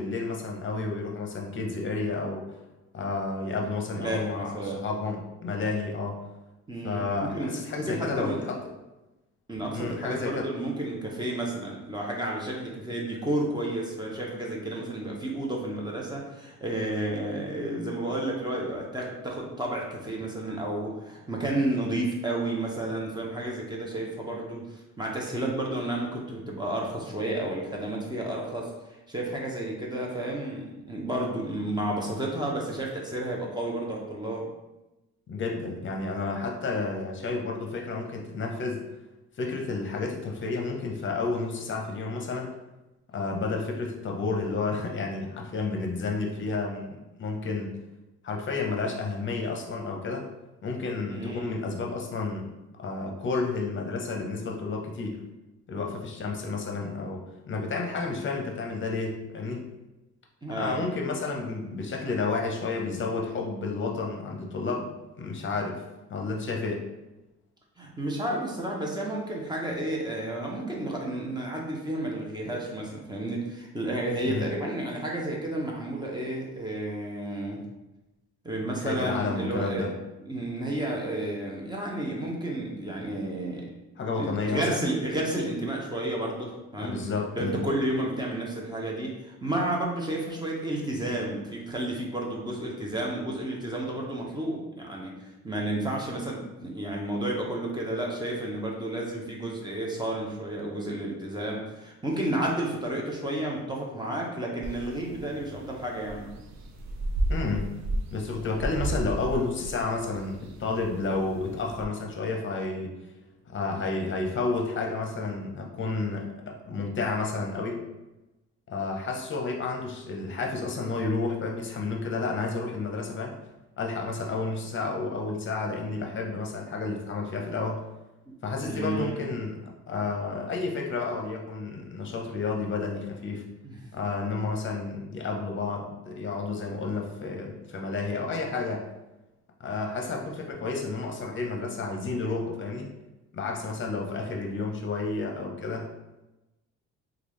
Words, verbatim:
بالليل مثلا قوي ويروحوا مثلا كيدز اريا او آه يقابلوا مثلا ملاهي مع مثلا. اصحابهم ملاهي اه مم. ممكن فحاسس حاجه زي ممكن كده حتى لو اتحط. من ابسط مم، حاجه الحاجات زي برضه كده. ممكن كافيه مثلا، لو حاجه على شكل كافيه ديكور كويس، فشايف حاجه زي كده مثلا يبقى في اوضه في المدرسه، آه، زي ما بقول لك اللي هو يبقى تاخد تاخد طابع كافيه مثلا، او مكان نظيف قوي مثلا، فاهم حاجه زي كده شايفها برضه مع تسهيلات برضه انها ممكن تبقى ارخص شويه او الخدمات فيها ارخص. شايف حاجه زي كده فاهم، برضه مع بساطتها بس شايف تاثيرها هيبقى قوي برضه على الطلاب. جدا يعني انا حتى يعني شايف برضو فكره ممكن تتنفذ. فكره الحاجات الترفيهيه ممكن في اول نص ساعه في اليوم مثلا، آه بدل فكره الطابور اللي هو يعني حرفيا بنتذنب فيها، ممكن حرفيا ملهاش اهميه اصلا او كده. ممكن تكون من اسباب اصلا آه كره المدرسه بالنسبه لطلاب كتير، الوقفه في الشمس مثلا، او انك بتعمل حاجه مش فاهم انت بتعمل ده ليه، فاهمني؟ آه ممكن مثلا بشكل لا واعي شوية بيزود حب الوطن عند الطلاب، مش عارف ولا انت شايف ايه؟ مش عارف الصراحة، بس هي ممكن حاجة إيه، آه، ممكن نخ- نعدل فيها ما نلغيهاش مثلا فاهمني. لا، هي تقريبا مم. يعني حاجة زي كده معمولة إيه، آه، من حيث مثلا العلم اللي هو والكلام ده، إيه، إن هي آه، يعني ممكن يعني حاجة وطنية غرس مثلا. ال- غرس الانتماء شوية برضه فاهم. بالظبط. لو أنت كل مم. يوم بتعمل نفس الحاجة دي، مع برضه شايفها شوية التزام، في بتخلي فيك برضه جزء التزام، وجزء الالتزام ده برضه مطلوب يعني. ما ينفعش مثلا يعني الموضوع يبقى كله كده، لا شايف ان برضو لازم في جزء ايه صارم شويه او جزء الالتزام. ممكن نعدل في طريقته شويه، متفق معاك، لكن نلغيه ده مش افضل حاجه يعني. مم. بس كنت بتكلم مثلا لو أول نص ساعة مثلا الطالب لو اتأخر مثلا شوية فهي آه، هي... هيفوت حاجة مثلا هتكون ممتعة مثلا قوي. آه، حاسه هيبقى عنده ش- الحافز اصلا ان هو يروح، فاهم؟ يصحى من النوم كده، لا انا عايز اروح المدرسه، فاهم؟ الحق مثلا اول نص ساعه او اول ساعه لاني بحب مثلا الحاجه اللي بتتعمل فيها في الاول. فحاسس دي برضه مم. ممكن آه اي فكره بقى، وليكن نشاط رياضي بدني خفيف، آه ان هم مثلا يقابلوا بعض، يقعدوا زي ما قلنا في في ملاهي او اي حاجه. آه، حاسس هتكون فكره كويسه ان هم اصلا ايه المدرسه عايزين يروحوا، فاهمني؟ بعكس مثلا لو في اخر اليوم شويه او كده.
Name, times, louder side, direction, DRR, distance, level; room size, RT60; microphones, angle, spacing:
voice 1, 0.0-2.6 2.9-6.2 6.8-8.6 9.7-10.5 35.3-38.8 39.4-42.5 43.1-47.7 48.2-50.2 50.6-52.5 52.8-55.2 55.7-59.7 60.5-64.9 65.2-65.8 66.1-66.8 74.2-74.5 78.8-79.9 84.0-84.9 86.8-87.7 107.3-107.7 108.1-112.9 113.5-117.8 118.7-123.3 123.8-127.8 128.4-129.6 129.9-133.4 133.9-138.9 139.6-142.9 143.3-145.9, left 3 dB, 40° left, 1 dB, 0.7 m, -31 dB
voice 2, 3.9-4.8 6.7-7.5 7.8-8.4 9.5-34.5 51.1-51.5 60.4-60.9 67.8-77.6 78.4-79.9 80.2-83.7 84.2-87.0 87.4-95.1 95.4-106.3 128.3-128.4 128.6-129.2 133.6-133.8, right 1 dB, 15° right, -2 dB, 0.7 m, -31 dB
sound 1, 104.6-111.8, right 1 dB, 65° right, 0.5 m, -34 dB
3.5 x 2.3 x 3.1 m, 1.0 s
cardioid pair, 90°, 30 cm